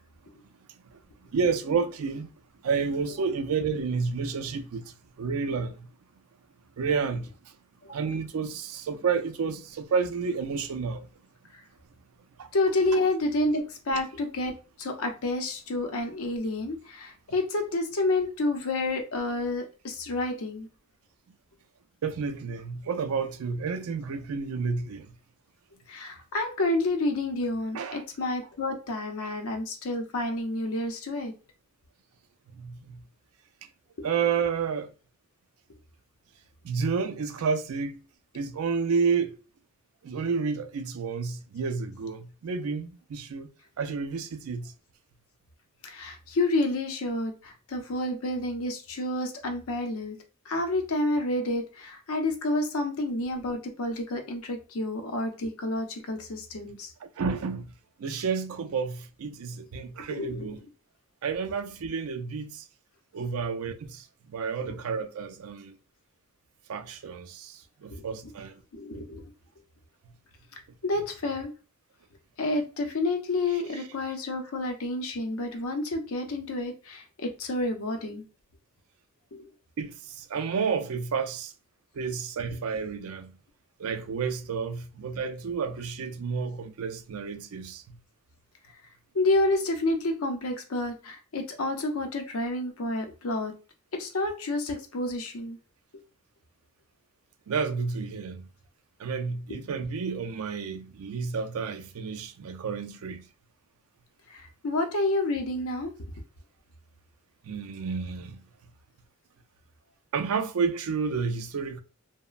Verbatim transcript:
Yes, Rocky. I was so invested in his relationship with Raylan, Rand, and it was surpri- It was surprisingly emotional. Totally, I didn't expect to get so attached to an alien. It's a testament to where uh, is writing. Definitely. What about you? Anything gripping you lately? I'm currently reading Dune. It's my third time and I'm still finding new layers to it. Uh, June is classic. It's only it's only read it once years ago. Maybe you should I should revisit it. You really should. The world building is just unparalleled. Every time I read it, I discover something new about the political intrigue or the ecological systems. The sheer scope of it is incredible. I remember feeling a bit overwhelmed by all the characters and factions the first time. That's fair. It definitely requires your full attention, but once you get into it, it's so rewarding. It's I'm more of a fast-paced sci-fi reader, like West stuff, but I do appreciate more complex narratives. Dune is definitely complex, but it's also got a driving po- plot. It's not just exposition. That's good to hear. I mean, it might be on my list after I finish my current read. What are you reading now? Hmm. I'm halfway through the historical.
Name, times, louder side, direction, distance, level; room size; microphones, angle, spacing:
voice 1, 1.3-2.3 2.6-5.9 6.8-7.5 7.9-11.1 12.4-12.5 22.0-25.1 27.7-28.0 29.2-29.3 32.5-33.0 34.0-34.9 36.6-38.0 38.3-39.4 40.0-43.5 43.8-44.7 57.0-57.7 58.0-60.6 61.2-62.7 63.1-65.8 66.7-68.6 79.8-81.5 81.9-83.3 83.8-88.0 97.5-98.5 99.0-103.3 107.4-108.4 110.1-111.8, right 5 dB, 80° right, 0.4 m, -30 dB
voice 2, 12.5-14.5 14.8-20.7 25.9-31.3 45.8-50.2 50.5-56.9 60.1-60.4 64.6-64.7 67.9-68.0 68.7-69.3 70.8-71.5 72.4-78.2 79.3-79.5 89.1-93.5 93.9-95.6 104.3-105.9, left 2 dB, 75° left, 0.6 m, -29 dB
2.9 x 2.1 x 2.4 m
head